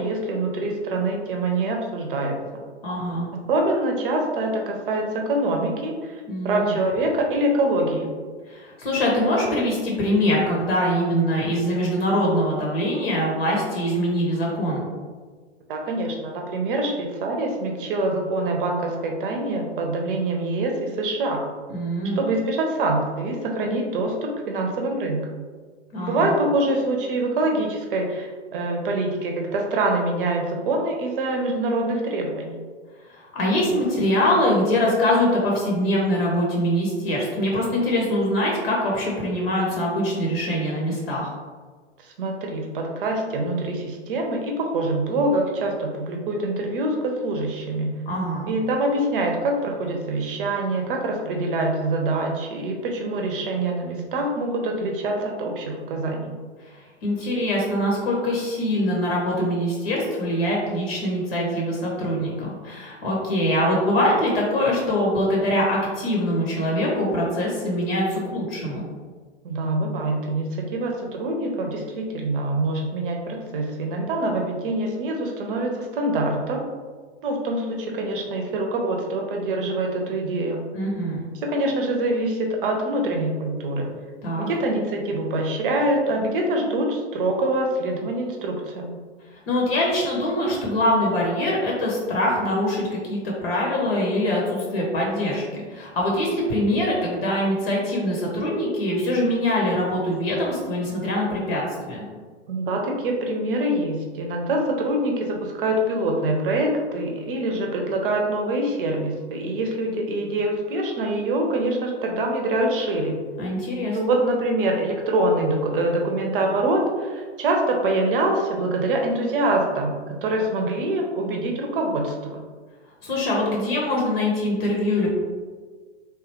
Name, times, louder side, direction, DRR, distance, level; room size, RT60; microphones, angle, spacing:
voice 1, 0.0-2.3 3.5-6.1 6.4-8.1 15.7-21.4 22.1-25.3 26.0-32.5 42.0-48.0 48.5-56.4 69.4-76.6 77.2-80.6 81.4-83.9 84.4-88.9 102.5-113.2 113.9-122.4, right 2 dB, 50° right, 1 dB, 0.7 m, -25 dB
voice 2, 2.8-3.2 6.3-6.8 8.5-14.8 21.7-22.2 25.9-26.3 33.1-41.3 48.1-48.5 56.7-68.8 80.7-81.2 84.2-84.5 89.5-102.1 113.4-114.1 123.0-125.1, left 1 dB, 55° left, -2 dB, 0.9 m, -23 dB
3.2 x 2.3 x 3.0 m, 1.5 s
figure-of-eight pair, 110°, 34 cm